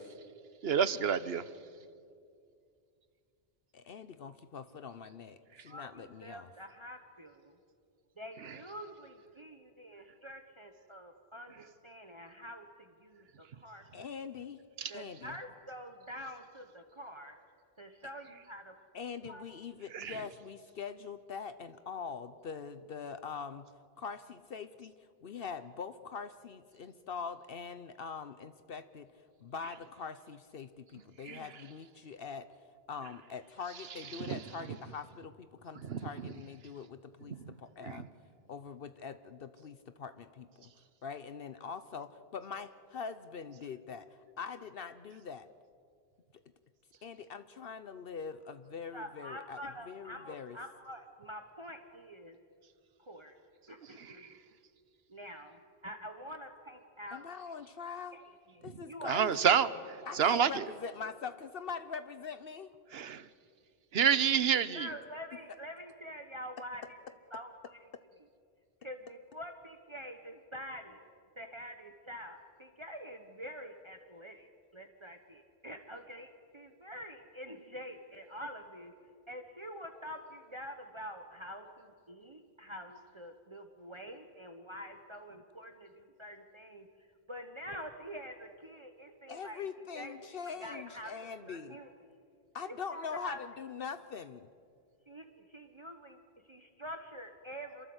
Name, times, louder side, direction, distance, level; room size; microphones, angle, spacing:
voice 1, 0.6-1.5 8.4-8.5 14.8-14.9 19.9-20.2 31.2-31.5 34.1-34.4 35.8-36.3 37.3-37.5 37.8-38.1 54.0-54.1 59.0-60.7 62.9-63.3 63.9-64.9, right 7 dB, 75° right, 1.1 m, -29 dB
voice 2, 3.7-5.4 5.6-6.5 13.9-14.6 14.9-15.4 18.9-23.7 24.0-24.9 25.2-29.1 29.4-32.5 32.9-38.1 38.5-40.7 41.0-44.1 44.4-45.5 47.0-49.6 49.9-50.6 57.1-58.2 58.6-59.5 60.1-62.7 89.3-91.8 92.5-94.5, left 6 dB, 65° left, 1.0 m, -43 dB
voice 3, 5.7-7.6 8.2-13.8 14.9-17.4 17.8-18.7 19.3-19.4 48.9-52.4 53.0-53.3 53.7-54.4 55.1-57.3 57.6-57.7 58.1-59.2 60.0-60.2 64.1-64.3 64.7-66.8 67.3-67.9 68.8-71.0 71.4-78.9 79.3-86.9 87.3-89.6 89.9-92.2 92.6-93.4 95.1-96.2 96.5-97.9, equal, 30° right, 1.3 m, -46 dB
27.0 x 23.0 x 8.0 m
omnidirectional pair, 1.1 m